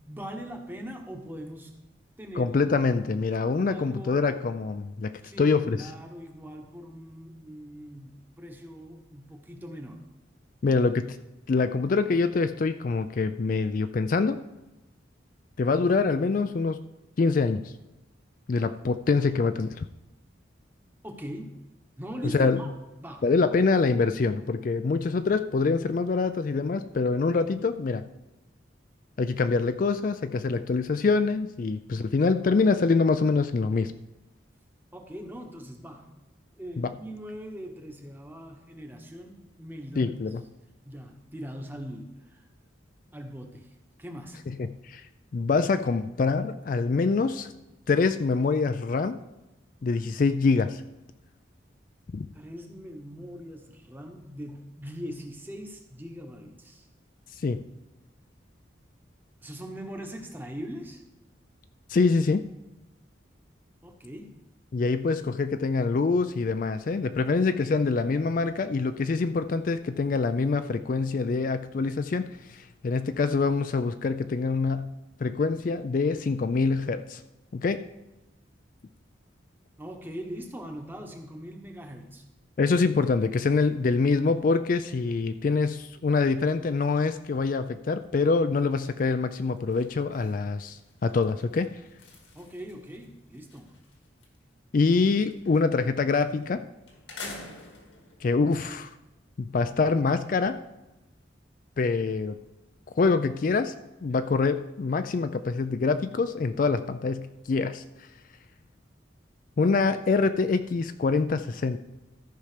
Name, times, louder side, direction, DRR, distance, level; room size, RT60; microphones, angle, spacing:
voice 1, 0.0-1.7 2.2-2.6 3.7-4.2 5.2-10.0 21.0-21.6 22.0-23.6 34.9-36.1 36.6-40.1 40.8-42.4 43.1-44.4 52.3-56.9 59.4-61.0 63.8-64.3 79.8-82.2 92.3-93.8, equal, 10° right, 3 dB, 1.0 m, -41 dB
voice 2, 2.4-5.1 5.4-5.9 10.6-11.2 11.5-14.4 15.6-16.8 17.2-17.7 18.5-19.9 22.2-22.6 23.2-28.0 29.2-33.9 36.8-36.9 40.0-40.4 44.5-45.0 45.3-47.5 47.9-49.2 49.8-50.8 52.1-52.3 57.4-57.6 61.9-62.5 64.7-74.9 75.2-77.2 77.5-77.8 82.6-91.7 94.7-96.6 98.2-98.9 99.4-100.6 101.8-102.4 103.0-103.7 104.0-108.1 109.6-111.8, left 4 dB, 45° left, 10 dB, 0.3 m, -25 dB
sound 1, 88.8-89.1 89.4-94.4 94.7-95.9 96.3-96.5 96.9-98.2, left 3 dB, 80° left, 1.9 m, -47 dB
13.5 x 5.6 x 5.0 m, 1.0 s
head